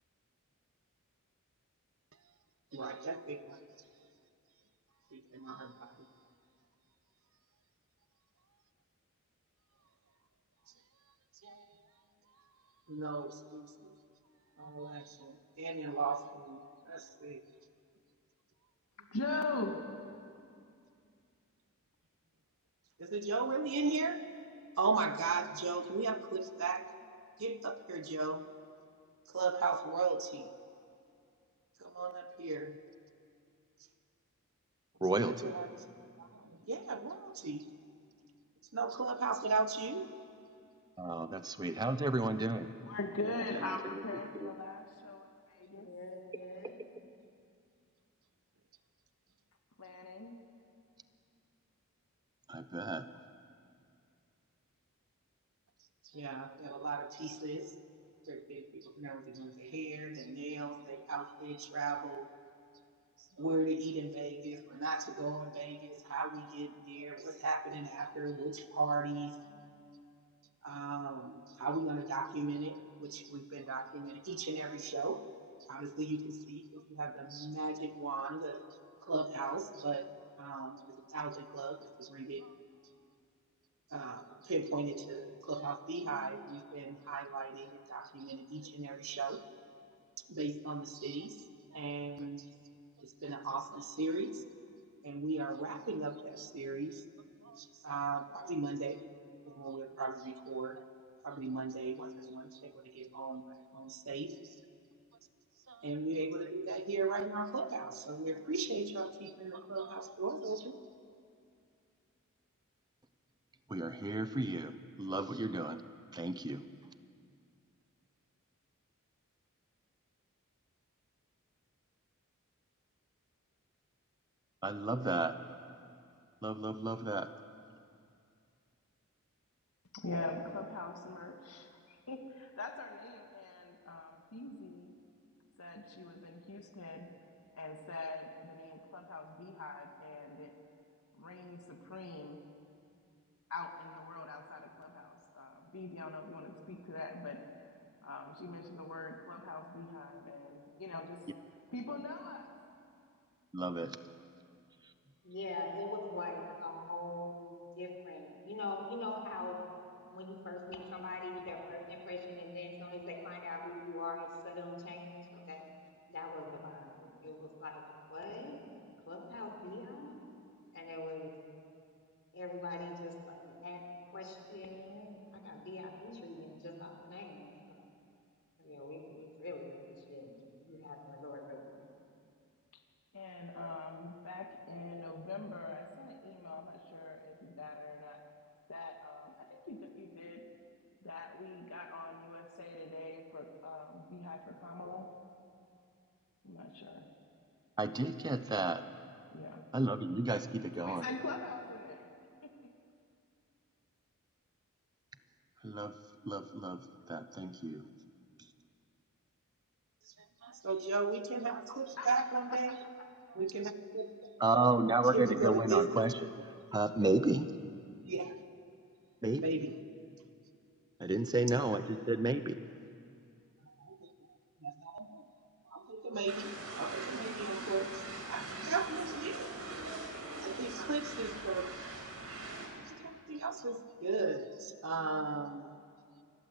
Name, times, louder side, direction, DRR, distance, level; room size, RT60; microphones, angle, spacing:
voice 1, 2.7-3.9 5.1-6.1 11.4-11.8 12.9-14.0 14.6-17.4 19.0-19.1 23.0-24.3 24.8-26.9 27.4-28.5 29.3-30.5 31.8-32.8 35.0-35.8 36.2-37.7 38.7-40.1 56.1-57.7 58.3-62.3 63.2-69.6 70.6-75.3 75.7-78.6 79.0-80.1 80.4-82.5 83.9-89.4 90.3-91.4 91.7-92.5 93.0-94.4 95.0-97.0 97.4-99.0 99.5-100.8 101.2-104.4 105.7-110.8 210.1-212.8 213.3-216.0 216.4-216.5 218.1-218.4 219.4-219.8 221.5-221.8 224.6-225.3 225.6-229.5 230.4-231.9 232.7-235.8, right 3 dB, 70° right, 11 dB, 1.2 m, -37 dB
voice 2, 19.1-19.8 42.8-45.9 49.8-50.4 129.9-131.7 132.1-134.9 135.6-137.1 137.6-140.5 141.2-142.4 143.5-147.4 148.0-151.2 151.7-152.5 183.1-188.2 188.7-189.3 189.7-190.4 191.0-195.1 196.4-197.1 199.3-199.6 200.8-202.1 212.0-212.2, left 3 dB, 85° left, 5 dB, 1.9 m, -43 dB
voice 3, 35.0-35.5 41.0-42.7 43.6-44.0 44.4-44.5 52.5-53.0 113.7-115.8 116.1-116.6 124.6-125.4 126.4-127.3 153.5-154.0 197.8-198.8 199.7-201.1 205.6-205.9 206.2-206.8 207.1-207.8 214.4-216.1 216.7-217.5 219.2-219.4 221.0-222.6, right 2 dB, 20° right, 12 dB, 0.7 m, -33 dB
voice 4, 45.7-46.8 155.2-159.6 160.1-165.6 166.1-167.8 168.1-168.6 169.1-170.3 170.7-171.3 172.3-177.8 178.6-180.3 180.6-181.9, left 2 dB, 55° left, 3 dB, 3.9 m, -44 dB
sound 1, 226.3-232.7, right 2 dB, 85° right, 4.8 m, -43 dB
27.5 x 21.0 x 8.1 m, 2.4 s
head